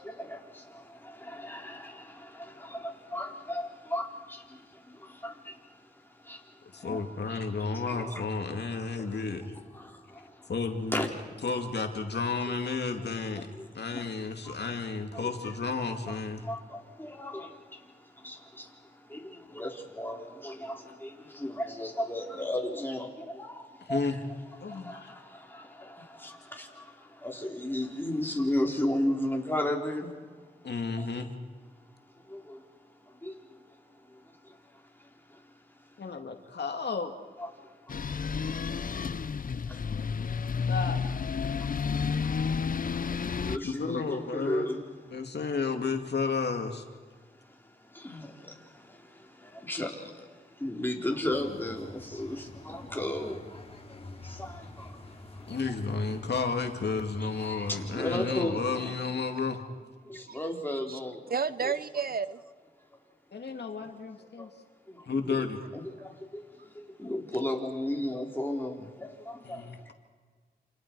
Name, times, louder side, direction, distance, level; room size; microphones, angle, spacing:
voice 1, 0.0-8.2 8.7-9.2 9.7-10.5 10.9-11.6 13.3-14.1 14.4-14.7 15.1-15.5 16.1-24.2 24.6-30.2 31.0-31.1 32.1-32.7 33.0-35.9 37.4-40.3 41.4-42.5 43.0-44.8 45.2-45.3 47.3-55.6 57.2-58.9 60.0-61.2 61.6-61.8 63.5-63.9 64.4-64.5 64.9-65.5 65.7-69.9, left 1 dB, 10° left, 4.1 m, -36 dB
voice 2, 6.7-9.6 10.5-11.0 11.4-16.4 23.9-24.2 24.6-25.1 30.6-31.3 36.0-37.1 40.7-41.0 43.6-44.7 45.1-46.8 55.5-59.6 63.3-64.5 65.0-65.6 69.4-69.9, left 4 dB, 75° left, 2.2 m, -32 dB
sound 1, 37.9-43.6, left 5 dB, 55° left, 0.6 m, -31 dB
sound 2, 51.2-58.3, left 2 dB, 35° left, 2.7 m, -47 dB
voice 3, 61.3-62.4, right 6 dB, 60° right, 0.7 m, -31 dB
28.5 x 28.5 x 4.7 m
cardioid pair, 65°, 17 cm